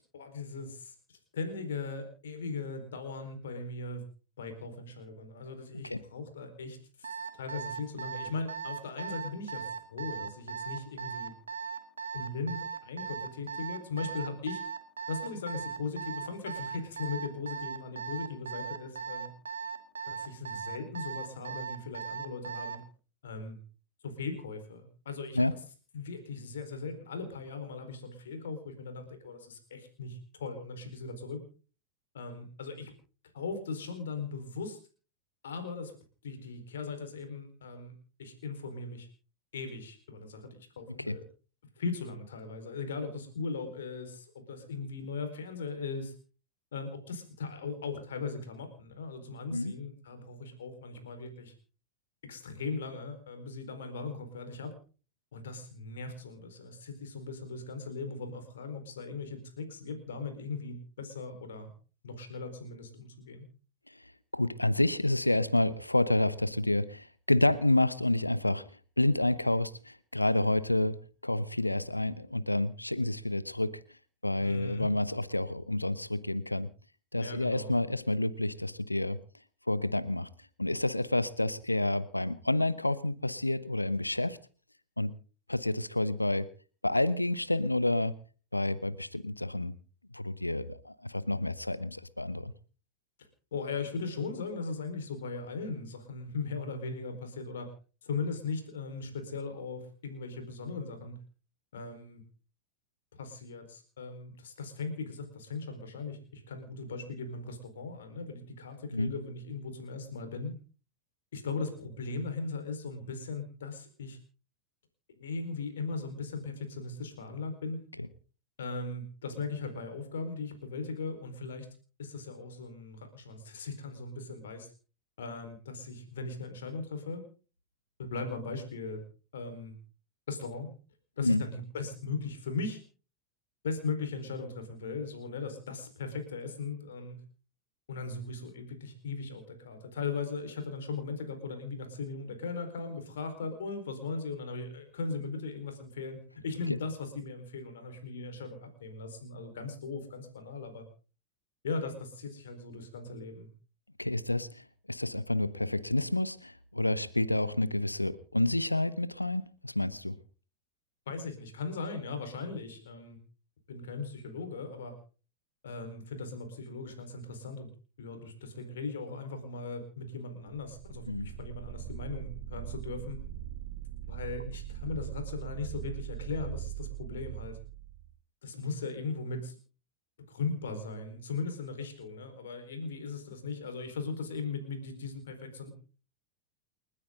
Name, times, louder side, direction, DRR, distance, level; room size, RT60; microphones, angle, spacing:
voice 1, 0.1-0.9 1.3-4.0 4.4-6.8 7.3-9.6 9.9-11.3 12.1-14.6 15.1-19.3 20.1-22.8 23.2-23.6 24.0-25.4 25.9-31.4 32.1-32.9 33.3-34.8 35.4-35.9 36.2-37.9 38.2-39.1 39.5-41.2 41.8-46.1 46.7-51.5 52.2-54.7 55.3-61.7 62.0-63.4 74.4-74.9 77.2-77.8 93.5-97.7 98.0-101.2 101.7-102.2 103.2-110.6 111.3-114.2 115.2-117.8 118.6-121.7 122.0-124.7 125.2-127.3 128.0-129.0 129.3-129.7 130.3-130.7 131.2-132.8 133.6-137.2 137.9-150.8 151.6-153.5 161.1-163.2 163.7-164.9 165.6-167.7 168.0-173.2 174.1-177.6 178.4-179.6 180.3-185.7, left 4 dB, 65° left, 7 dB, 4.4 m, -38 dB
Alarm, 7.0-22.8, right 6 dB, 70° right, 2.1 m, -38 dB
voice 2, 64.3-68.6 69.0-71.0 71.2-73.8 74.2-76.7 77.1-79.2 79.7-80.3 80.6-84.4 85.0-85.1 85.5-86.5 86.8-88.1 88.5-89.7 90.1-92.5 108.9-109.1 131.2-131.4 154.0-160.1 171.1-171.3, left 1 dB, 85° left, 16 dB, 0.9 m, -29 dB
sound 1, 170.5-178.2, right 12 dB, 55° right, 1.1 m, -40 dB
29.0 x 9.9 x 3.8 m, 0.37 s
figure-of-eight pair, 90°, 0 cm